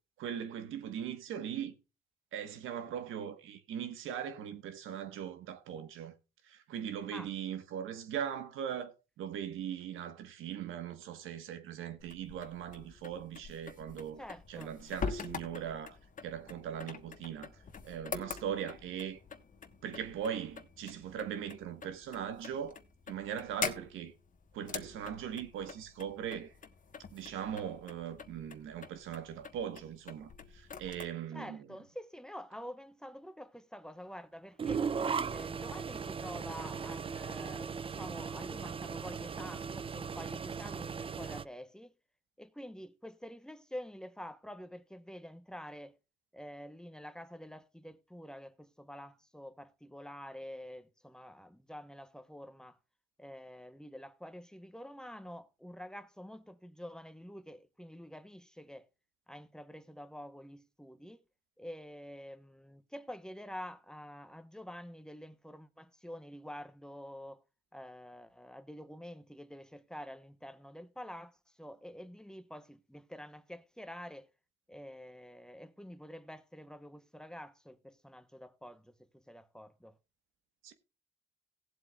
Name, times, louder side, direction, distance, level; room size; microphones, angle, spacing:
voice 1, 0.2-1.7 2.3-6.1 6.4-8.9 9.2-14.2 14.5-16.0 16.2-17.5 17.8-19.2 19.8-22.8 23.1-24.1 24.5-26.5 27.1-31.7 80.6-80.7, right 9 dB, 85° right, 1.5 m, -40 dB
Driving - turn signals clicking, 12.0-31.1, left 5 dB, 40° left, 1.4 m, -45 dB
voice 2, 14.2-14.7 31.3-34.9 35.3-41.9 42.4-46.0 46.3-52.8 53.2-58.9 59.3-61.2 61.6-67.4 67.7-74.3 74.7-79.9, equal, 5° left, 1.0 m, -48 dB
sound 1, 34.6-41.4, right 6 dB, 30° right, 0.4 m, -37 dB
17.5 x 7.8 x 2.4 m
cardioid pair, 90°, 20 cm